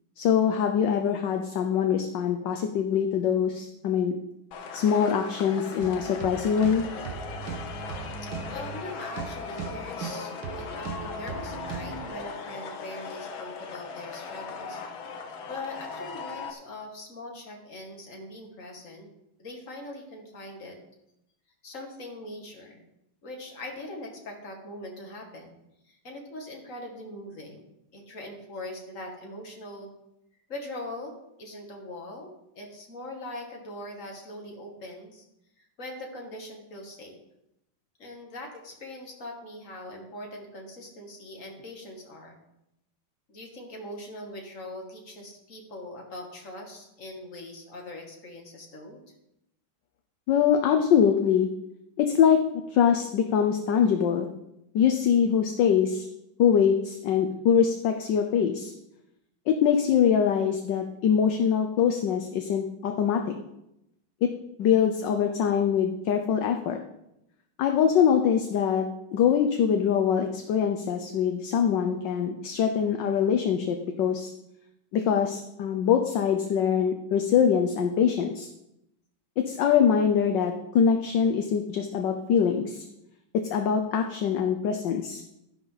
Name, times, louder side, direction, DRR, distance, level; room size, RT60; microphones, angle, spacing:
voice 1, 0.2-4.1 4.7-6.8 50.3-51.5 52.0-52.4 52.7-54.3 54.7-56.1 56.4-58.7 59.5-63.3 64.2-64.3 64.6-66.8 67.6-68.9 69.1-74.3 74.9-78.5 79.4-82.8 83.5-85.2, left 7 dB, 70° left, 5 dB, 1.5 m, -23 dB
sound 1, 4.5-16.5, left 5 dB, 85° left, 1.9 m, -39 dB
sound 2, 5.8-12.1, right 5 dB, 85° right, 2.3 m, -38 dB
voice 2, 8.5-14.8 15.5-19.1 19.4-20.8 21.6-22.8 23.2-25.6 25.9-29.9 30.5-31.1 31.4-35.2 35.6-37.2 38.0-42.4 43.3-49.0, left 1 dB, 40° left, 0 dB, 2.4 m, -41 dB
13.0 x 10.5 x 4.0 m, 0.84 s
omnidirectional pair, 2.2 m